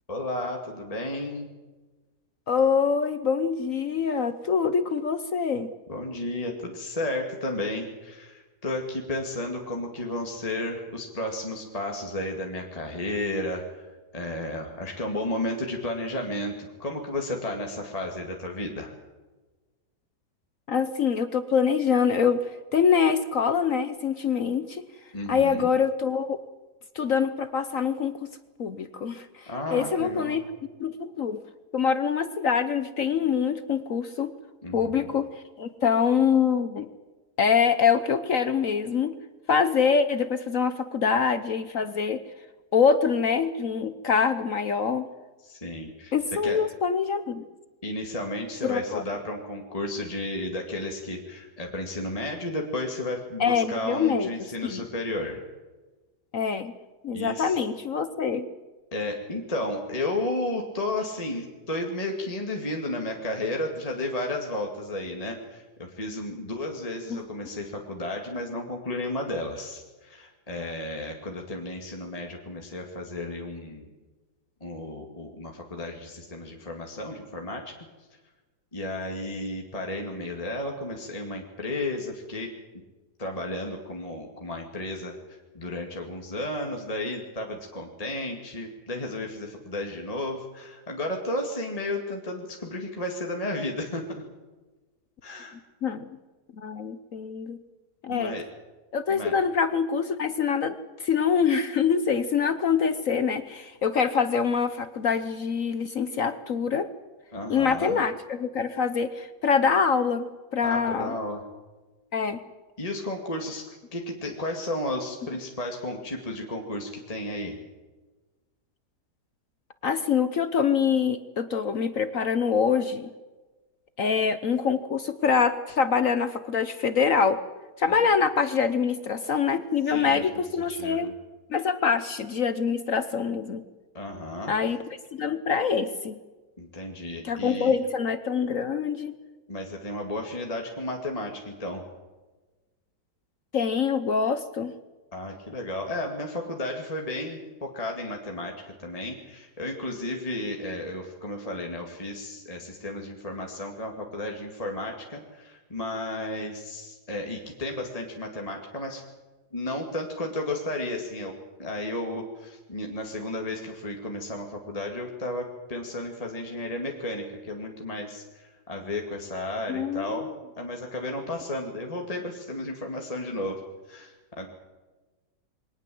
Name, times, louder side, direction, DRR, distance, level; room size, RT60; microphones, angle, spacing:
voice 1, 0.1-1.5 5.9-18.9 25.1-25.7 29.5-30.4 34.6-35.1 45.4-46.1 46.4-46.6 47.8-55.4 57.1-57.6 58.9-73.9 74.6-77.9 78.7-82.6 83.2-94.0 95.2-95.6 98.1-98.4 99.1-99.4 107.3-108.0 110.6-111.4 112.8-117.6 127.9-128.0 129.8-130.3 130.6-131.1 133.9-134.8 136.6-137.7 139.5-141.8 145.1-159.0 159.5-161.3 161.6-165.4 165.7-170.3 170.6-173.6 173.9-174.5, left 1 dB, 20° left, 1 dB, 2.3 m, -33 dB
voice 2, 2.5-5.7 20.7-22.4 22.7-24.8 25.3-26.4 26.9-28.3 28.6-30.4 30.8-31.4 31.7-34.3 34.7-35.3 35.6-36.9 37.4-39.1 39.5-42.2 42.7-45.1 46.1-47.4 48.6-49.0 53.4-54.3 54.6-54.8 56.3-56.7 57.0-58.5 67.1-67.2 95.8-96.1 96.6-97.6 98.0-98.3 98.9-106.9 107.5-111.1 112.1-112.4 119.8-123.1 124.0-127.4 127.8-131.1 131.5-133.6 134.5-134.8 135.1-136.2 137.2-139.2 143.5-144.7 169.7-170.3, left 6 dB, 55° left, 12 dB, 1.3 m, -25 dB
23.0 x 19.0 x 7.8 m, 1.2 s
omnidirectional pair, 1.8 m